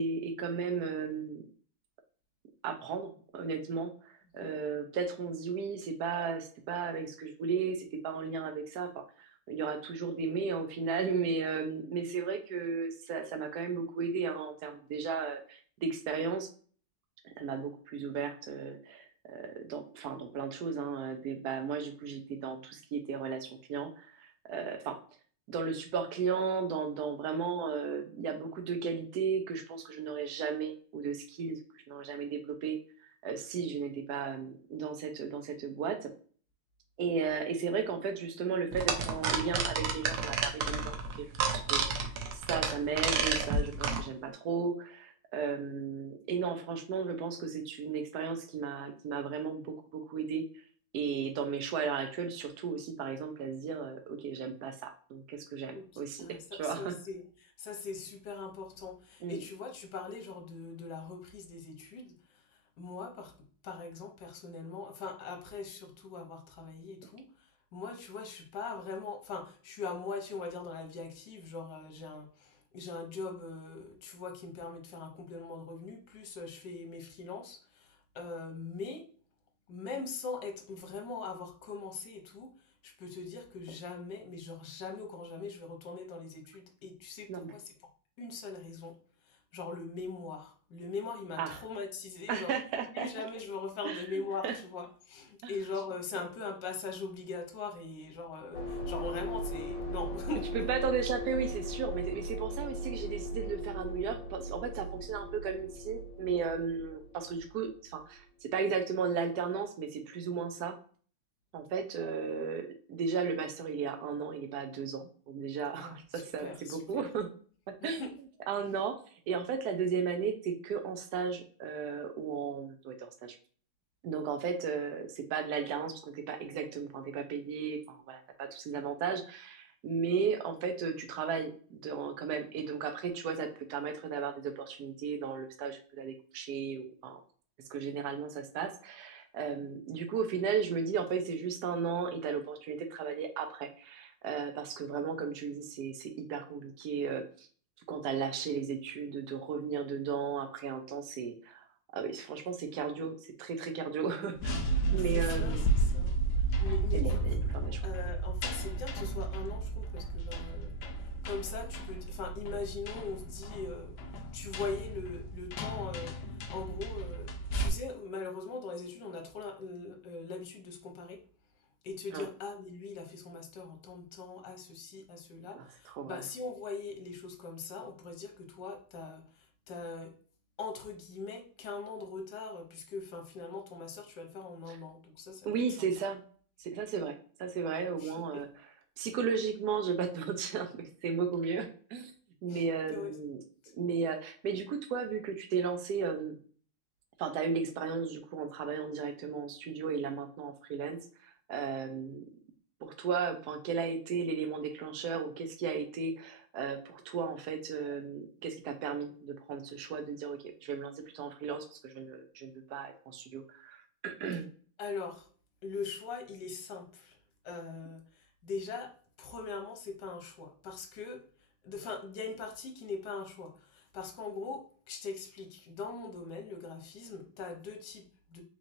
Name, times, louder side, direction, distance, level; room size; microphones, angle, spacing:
voice 1, 0.0-1.4 2.6-16.5 17.2-25.0 25.5-32.8 33.2-36.1 37.0-50.4 50.9-56.9 59.2-59.4 87.3-87.5 91.4-91.6 92.3-93.1 93.8-94.6 95.4-95.5 100.5-110.8 111.5-117.3 117.8-118.1 118.5-118.9 119.3-123.4 124.0-137.2 137.7-147.5 147.9-151.7 151.9-155.6 156.9-157.8 172.1-172.3 175.5-176.2 184.7-184.8 185.4-186.2 186.6-188.5 189.0-192.1 192.4-193.4 193.8-196.4 197.2-202.2 202.8-214.5, right 6 dB, 70° right, 0.9 m, -35 dB
sound 1, 38.7-44.0, right 5 dB, 90° right, 1.6 m, -30 dB
voice 2, 56.2-62.1 62.8-67.3 67.7-79.1 79.7-82.5 82.8-87.7 88.2-89.0 89.3-92.6 92.9-100.7 115.7-117.0 117.8-118.1 155.1-155.6 155.9-156.2 156.6-157.3 157.8-160.7 161.2-164.0 164.3-166.1 166.5-171.2 171.8-179.2 179.7-180.1 180.6-185.4 185.8-185.9 188.0-188.4 192.5-193.1 214.8-215.3 215.6-217.1 217.4-218.0 218.4-221.3 221.6-228.4, left 4 dB, 60° left, 1.4 m, -41 dB
sound 2, 98.5-108.0, right 1 dB, 45° left, 1.5 m, -38 dB
sound 3, 154.4-167.7, right 2 dB, 80° left, 1.0 m, -33 dB
4.1 x 3.1 x 2.6 m
omnidirectional pair, 2.4 m